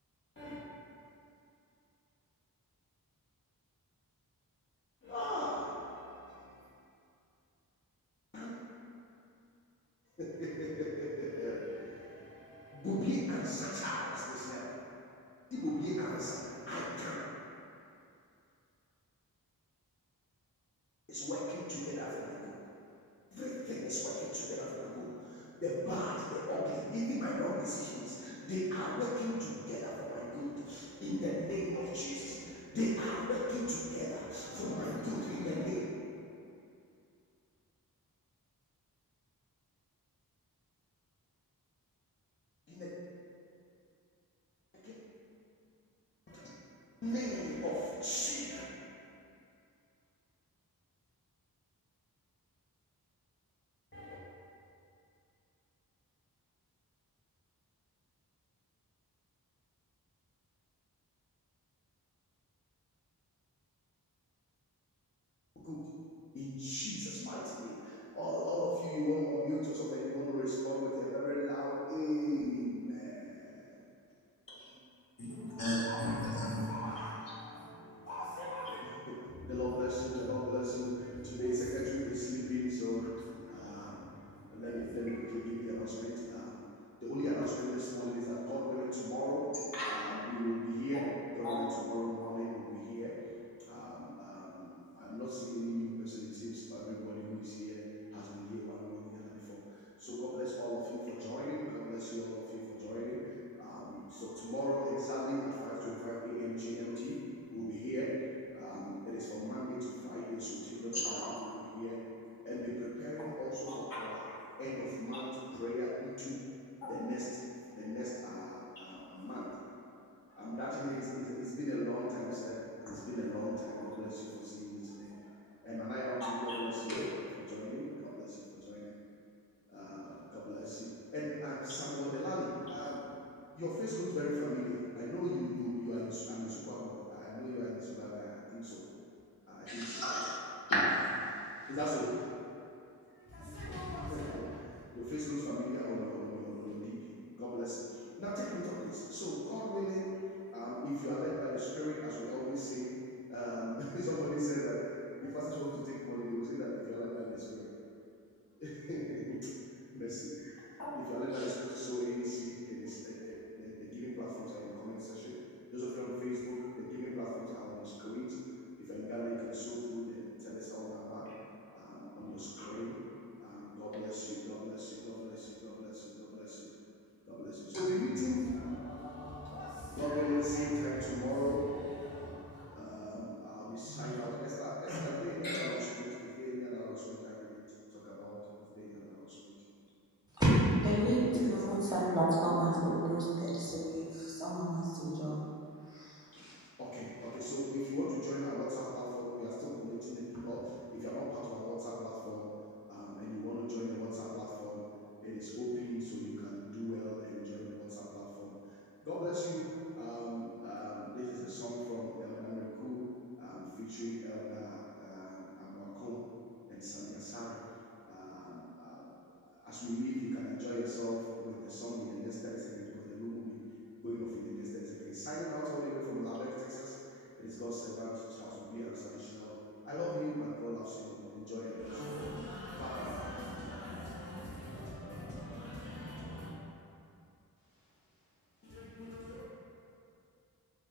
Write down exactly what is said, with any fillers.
Bobby answer Charles this year. The Bobby answer, I can. It's working together for the good. Everything is working together for the good. The bad, the ugly, even my wrong decisions, they are working together for my good. In the name of Jesus, they are working together for my good. In the name. Name of Jesus. Good in Jesus' mighty name. All, all of you, you want to mute yourself and you want to respond with a very loud amen. The Lord bless you, the Lord bless you. Today's secretary is sleeping, so um, let me let me give the announcement. Um, the only announcement this morning is that God willing tomorrow uh, we will be here. God willing tomorrow morning we will be here. Um, um, I'm not seeing any new person. It seems everybody who is here has been here one way or the other before. So God bless all of you for joining. God bless you all of you for joining. Um, so tomorrow exactly at five twenty-five a m G M T we'll be here. Um, it is from Monday to Friday, so children will be here and be preparing also for our end of month prayer into the next the next uh, uh, month. Um, that it's, it's been a long time, sir. It's been a long time. God bless you for seeing this today. And I want to God bless you for joining. God bless you for joining. Uh, God bless you. And uh, Samuel Delali, um, your face looks very familiar. I know you you, you are in the Super Bowl. I know you are in the Super Bowl. I think so. I think so. Is that so? Your face looks familiar on your D P. God bless you. Now take note of this. So God willing, um, if you are led by the Spirit, as we always say, um, somebody said that if I want to take money, they will say that if you are led by the Spirit. Mercy. If you are led by the Spirit, so A B C, it is the, the, the giving platforms are in the comment section. Those of you on Facebook, the giving platforms are on the screen. If you're in Ghana, you can show through the telephone number um, on your screen. Um, God bless you, God bless you, God bless you, God bless you, God bless you, God bless you. So the meeting, God willing, same time tomorrow. Um, I'll be signing out. Let's start. Let's start doing the announcement. If they need an announcement, I will talk about if they need an announcement. The link to the WhatsApp platform has been posted, so if someone wants to join. Okay, okay, so if you want to join our WhatsApp platform, we are still connecting the people. If you are not part of our WhatsApp platform um, and you want to join the WhatsApp platform, it is open so you can do well and join the WhatsApp platform. God bless you. Um, um, this is a song from Elder Miriku um, featuring Elder um, Abuako and Samia Sari. Um, uh, as we leave, you can enjoy yourself with the song in the next thirty seconds because the room will be going off in the next thirty seconds. Signing out all the way from Lubbock, Texas. It is God's servant, Charles B. and Traditional. I love you, and God loves you. Enjoy it. Bye.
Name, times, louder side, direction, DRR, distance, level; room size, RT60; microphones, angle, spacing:
voice 1, 5.0-6.6 8.3-8.5 10.2-14.8 15.5-17.2 21.1-22.5 23.3-35.8 42.7-42.9 44.8-44.9 46.3-46.5 47.0-48.6 53.9-54.2 65.6-65.8 66.3-73.7 75.5-86.6 87.0-89.4 89.9-91.1 91.3-93.1 93.6-97.8 98.1-99.6 100.0-103.3 103.6-107.1 107.5-108.1 108.5-112.0 112.4-114.2 114.6-116.4 116.9-117.2 117.7-119.5 120.3-125.1 125.6-127.2 127.5-128.9 129.7-133.0 133.5-138.8 139.5-140.0 141.7-142.1 143.3-147.1 147.4-150.1 150.5-152.9 153.3-157.7 158.6-159.4 159.9-160.7 161.1-165.4 165.7-168.3 168.9-171.2 171.7-172.9 173.4-176.7 177.3-187.6 188.0-189.5 191.3-191.8 196.8-202.5 202.9-204.8 205.2-208.5 209.0-209.7 209.9-213.0 213.4-216.2 216.7-217.5 218.1-219.1 219.6-223.6 224.0-229.5 229.8-236.5 238.6-239.4, left 1 dB, 30° left, -10 dB, 0.6 m, -39 dB
voice 2, 75.6-76.6 89.8-89.9 91.4-91.5 110.9-111.3 113.6-113.8 116.9-117.0 126.5-126.6 139.7-140.3 140.7-141.7 143.5-143.6 160.8-160.9 161.3-161.5 177.7-177.8 183.8-184.0 184.9-185.0 185.3-185.6 196.3-196.7, equal, 60° left, -9 dB, 1.1 m, -35 dB
voice 3, 190.3-195.4 195.9-196.2, right 1 dB, 10° right, -9 dB, 0.7 m, -31 dB
3.2 x 2.2 x 3.5 m, 2.5 s
wide cardioid pair, 70°, 38 cm